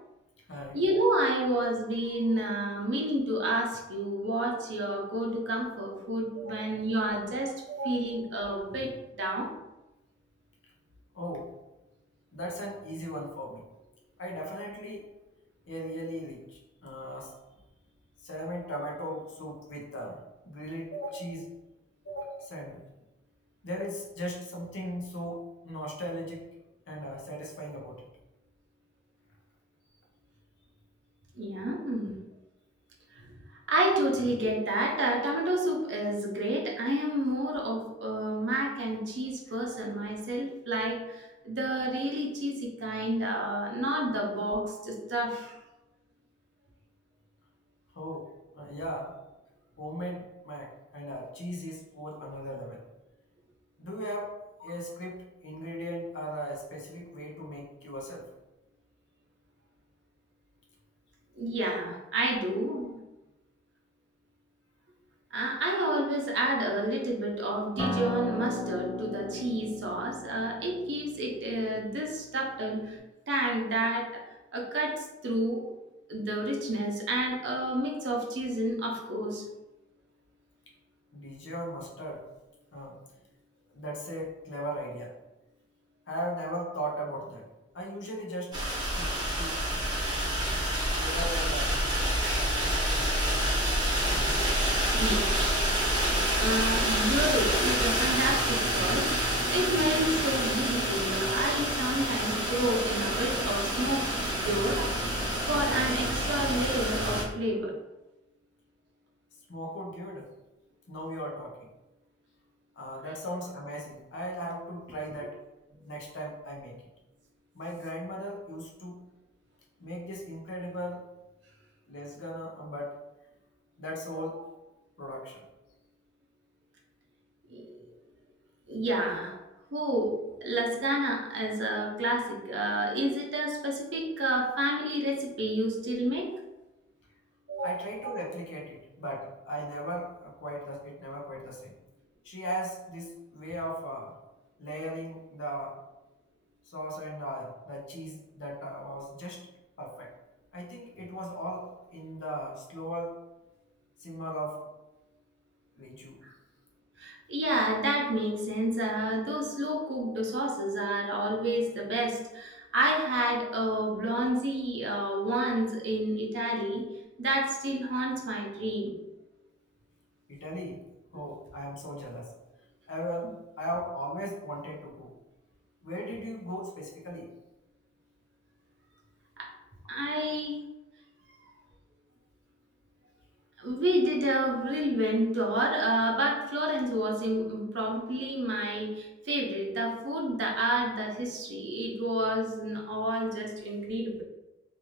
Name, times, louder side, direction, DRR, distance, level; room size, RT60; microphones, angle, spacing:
voice 1, 0.7-9.5 31.4-32.1 33.7-45.5 61.4-63.0 65.3-73.0 73.3-74.2 74.5-75.6 76.1-79.4 94.9-95.4 96.3-104.9 105.5-107.7 127.5-127.7 128.7-129.4 129.7-130.1 130.4-136.3 137.5-137.8 157.0-166.8 167.2-168.9 179.4-179.5 179.9-180.6 183.6-194.2, right 1 dB, 70° right, 0 dB, 0.6 m, -30 dB
voice 2, 11.1-11.5 12.3-13.6 14.2-15.0 15.7-17.3 18.2-20.2 20.4-21.5 22.0-22.8 23.6-26.4 26.9-28.0 47.9-48.3 48.5-49.1 49.8-52.8 53.8-54.3 54.6-58.2 81.1-82.2 82.7-82.9 83.7-85.1 86.1-87.4 87.7-88.5 88.9-89.6 90.9-91.8 92.4-92.8 109.5-110.3 110.9-111.7 112.8-115.4 115.8-116.7 117.5-119.0 119.8-121.0 121.9-122.9 123.8-124.4 125.0-125.4 129.3-129.4 137.6-141.7 142.2-144.1 144.6-145.7 146.7-149.4 149.8-150.1 150.5-153.1 154.0-154.6 155.8-156.2 166.6-166.7 170.3-170.8 171.1-172.3 172.9-173.3 173.6-175.1 175.8-177.3, equal, 80° left, -1 dB, 0.7 m, -38 dB
Acoustic guitar, 67.8-73.0, left 2 dB, 20° left, 0.5 m, -37 dB
sound 1, 88.5-107.2, equal, 25° right, 0.7 m, -28 dB
2.6 x 2.4 x 3.0 m, 1.0 s
head